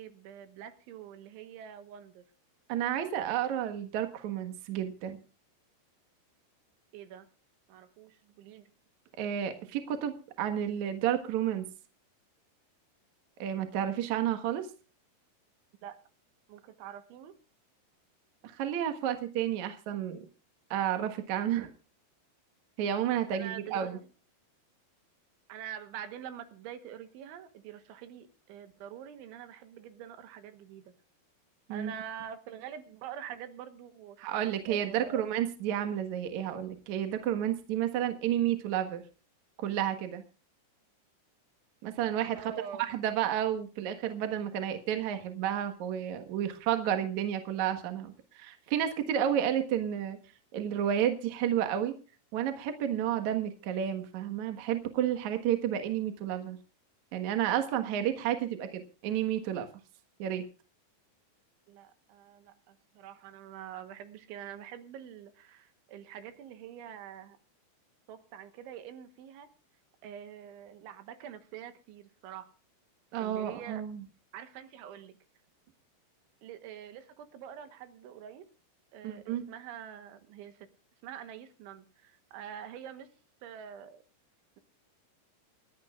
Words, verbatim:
بلاتيو اللي هي وندر. انا عايزه اقرا الدارك رومانس جدا. ايه ده؟ معرفوش، قوليلي. آه في كتب عن الدارك رومانس. آه ما تعرفيش عنها خالص؟ لا، ممكن تعرفيني؟ خليها في وقت تاني احسن اعرفك عنها. هي عموما انا هتعجبك قوي. دلوقتي انا بعدين لما تبداي تقري فيها بيرشحي لي آه، ضروري، لان انا بحب جدا اقرا حاجات جديده. انا في الغالب بقرا حاجات برضو. هقول لك هي الدارك آه، رومانس دي عامله زي ايه. هقول لك هي الدارك رومانس دي مثلا انمي تو لافر كلها كده. مثلا واحد خطف اه واحده بقى، وفي الاخر بدل ما كان هيقتلها يحبها و- ويفجر الدنيا كلها عشانها وكده. في ناس كتير قوي قالت ان الروايات دي حلوه قوي، وانا بحب النوع ده من الكلام، فاهمه؟ بحب كل الحاجات اللي هي بتبقى انمي تو لافر. يعني انا اصلا يا ريت حياتي تبقى كده انمي تو لافرز، يا ريت. لا آه، لا الصراحه انا ما بحبش كده. انا بحب ال- الحاجات اللي هي سوفت عن كده، يا اما فيها آه، لعبكه نفسيه كتير الصراحه. اللي اه هي اه. عارفه انت، هقولك ل- آه، لسه كنت بقرا لحد قريب. آه، م-م. اسمها هي ست اسمها انايس نان. آه، هي مش آه،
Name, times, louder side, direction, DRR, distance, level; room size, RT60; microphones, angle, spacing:
voice 1, 0.0-2.2 6.9-7.3 7.7-8.7 15.8-16.0 16.5-17.4 23.3-24.1 25.5-30.9 31.7-34.4 34.7-35.2 42.4-42.9 61.7-67.4 68.1-69.5 70.0-72.5 73.2-73.8 74.3-75.2 76.4-78.5 78.9-80.7 81.0-83.1 83.4-84.0, right 9 dB, 85° right, 10 dB, 3.7 m, -45 dB
voice 2, 2.7-5.2 9.2-11.7 13.4-14.7 18.4-20.3 20.7-21.7 22.8-24.0 31.7-31.9 34.2-39.0 39.6-40.2 41.8-42.5 42.8-50.2 50.5-51.9 52.3-56.6 57.1-59.7 60.2-60.4 73.1-74.0 79.0-79.4, right 10 dB, 60° right, 8 dB, 2.0 m, -31 dB
28.5 x 11.5 x 2.4 m, 0.35 s
omnidirectional pair, 5.3 m